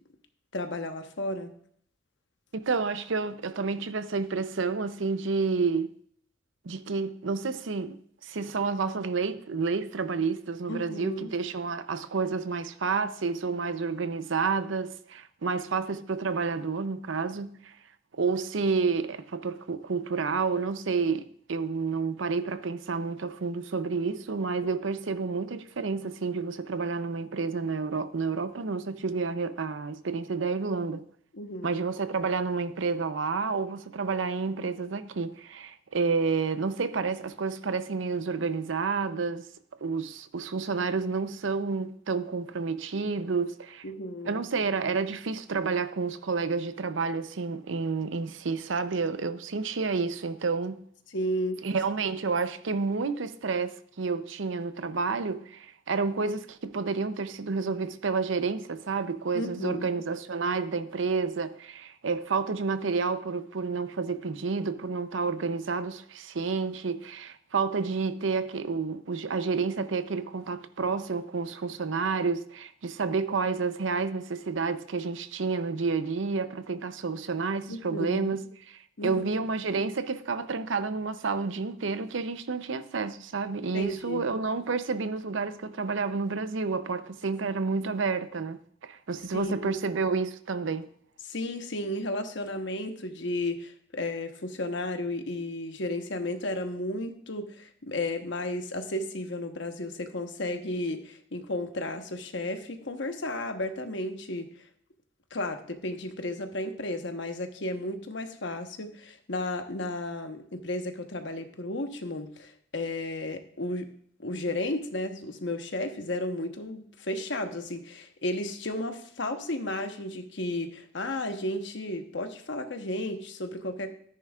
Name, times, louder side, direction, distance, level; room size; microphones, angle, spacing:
voice 1, 0.5-1.5 10.7-11.3 31.3-31.7 43.8-44.5 51.1-51.6 52.0-52.1 59.3-59.8 77.7-78.3 79.0-79.2 83.7-84.3 89.3-89.8 91.2-104.5 105.3-113.9 114.2-123.9, left 1 dB, 65° left, 1.1 m, -33 dB
voice 2, 2.5-5.9 6.6-17.7 18.1-31.0 31.6-39.5 39.8-43.9 44.2-50.8 51.6-90.9, right 4 dB, 75° right, 0.6 m, -30 dB
13.5 x 10.0 x 2.4 m
head